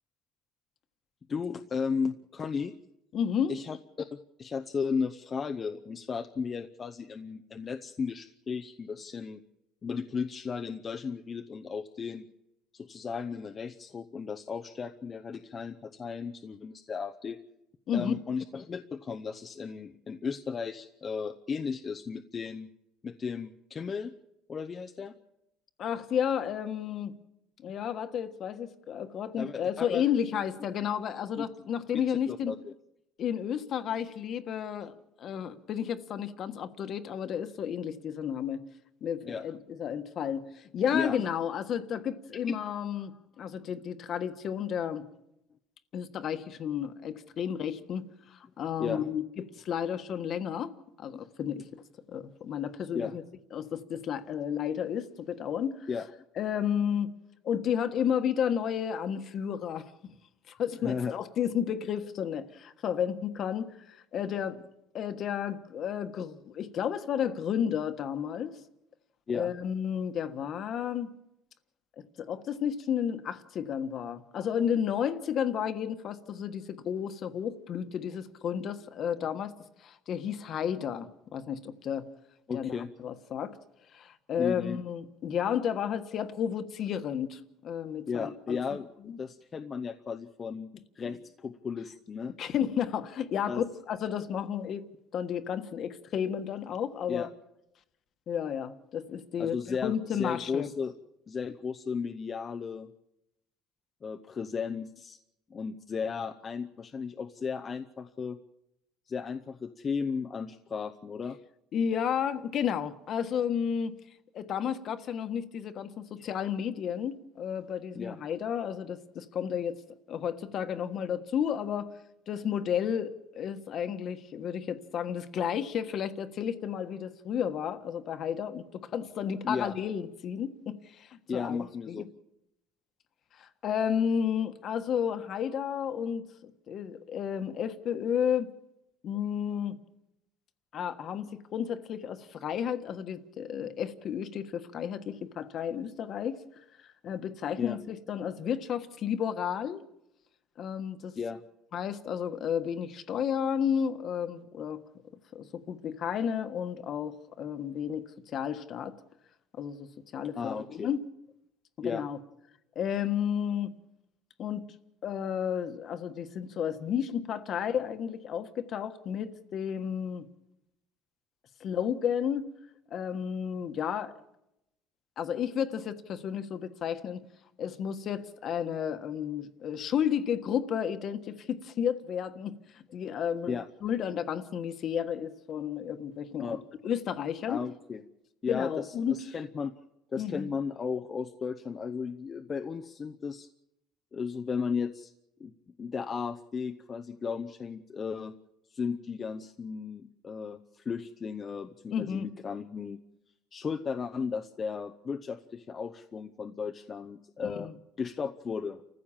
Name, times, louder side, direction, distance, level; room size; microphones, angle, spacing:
voice 1, 1.3-2.7 3.5-3.8 4.1-9.4 9.8-12.2 12.7-17.4 17.9-22.7 23.0-24.1 24.5-25.1 29.4-30.0 31.4-31.5 31.9-32.7 39.2-39.4 40.9-41.3 42.5-42.6 48.8-49.0 52.9-53.1 55.9-56.1 60.8-61.2 69.3-69.5 82.5-82.9 84.4-84.8 88.1-92.3 93.5-93.6 97.1-97.3 99.4-100.9 101.3-102.9 104.0-105.2 105.5-108.4 109.1-111.4 117.9-118.2 129.4-129.7 131.3-132.0 147.6-147.8 151.2-151.4 160.4-160.9 161.8-162.0 183.5-183.7 186.4-186.6 187.5-188.0 188.4-189.7 190.1-193.5 194.1-195.1 195.4-195.5 195.8-198.3 198.7-203.0 203.5-207.7 208.0-208.8, left 5 dB, 25° left, 0.8 m, -35 dB
voice 2, 3.1-3.6 17.9-18.1 25.8-27.2 27.6-32.5 33.2-38.6 39.0-45.1 45.9-51.8 52.1-53.2 53.5-55.9 56.4-57.1 57.4-59.9 60.5-64.6 64.9-68.6 69.3-71.1 72.0-79.5 79.8-82.1 82.5-83.6 83.9-88.6 89.0-89.2 92.4-94.8 95.1-97.3 98.3-100.7 111.7-113.9 114.3-119.8 120.1-121.9 122.3-132.0 133.4-138.5 139.0-139.8 140.7-146.4 147.0-149.8 150.6-151.1 151.7-154.8 155.3-159.0 159.5-161.1 161.8-162.2 162.7-163.7 164.4-164.7 165.0-170.3 171.6-172.5 172.9-174.2 175.2-177.2 177.6-186.6 186.8-187.6 188.5-189.2 190.2-190.5 201.9-202.3 207.4-207.7, left 8 dB, 40° left, 1.4 m, -32 dB
30.0 x 15.0 x 7.3 m
cardioid pair, 150°, 0 cm